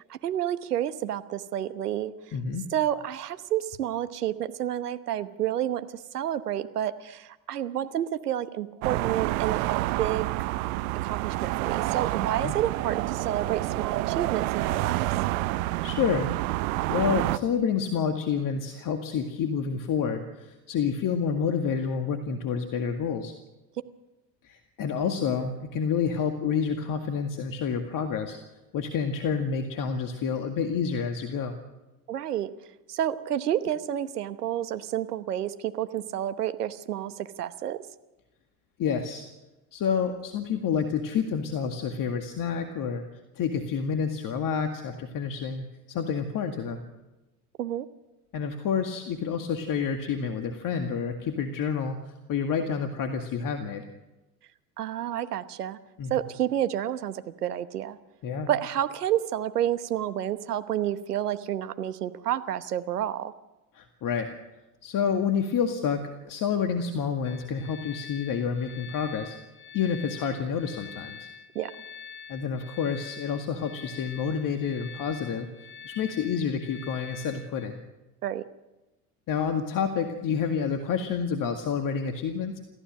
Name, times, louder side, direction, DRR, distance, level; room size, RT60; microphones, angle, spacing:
voice 1, 0.1-2.1 2.7-5.8 6.1-10.3 11.0-15.0 32.1-32.5 32.9-37.8 47.6-47.9 54.8-55.8 56.1-58.0 58.5-63.3 71.5-71.7 78.2-78.4, right 11 dB, 85° right, 12 dB, 1.1 m, -29 dB
voice 2, 2.3-2.7 12.4-12.5 15.8-16.3 16.9-23.3 24.4-28.4 28.7-31.6 38.8-39.3 39.7-43.1 43.4-46.8 48.3-53.9 56.0-56.1 58.2-58.5 63.7-64.3 64.8-69.4 69.7-71.3 72.3-75.5 75.8-77.8 79.3-82.6, left 6 dB, 45° left, 6 dB, 2.0 m, -29 dB
sound 1, 8.8-17.4, right 18 dB, 65° right, 0.9 m, -28 dB
sound 2, 67.2-77.7, left 7 dB, 85° left, 3.4 m, -45 dB
28.0 x 15.0 x 6.5 m, 1.0 s
hypercardioid pair, 70°, 45 cm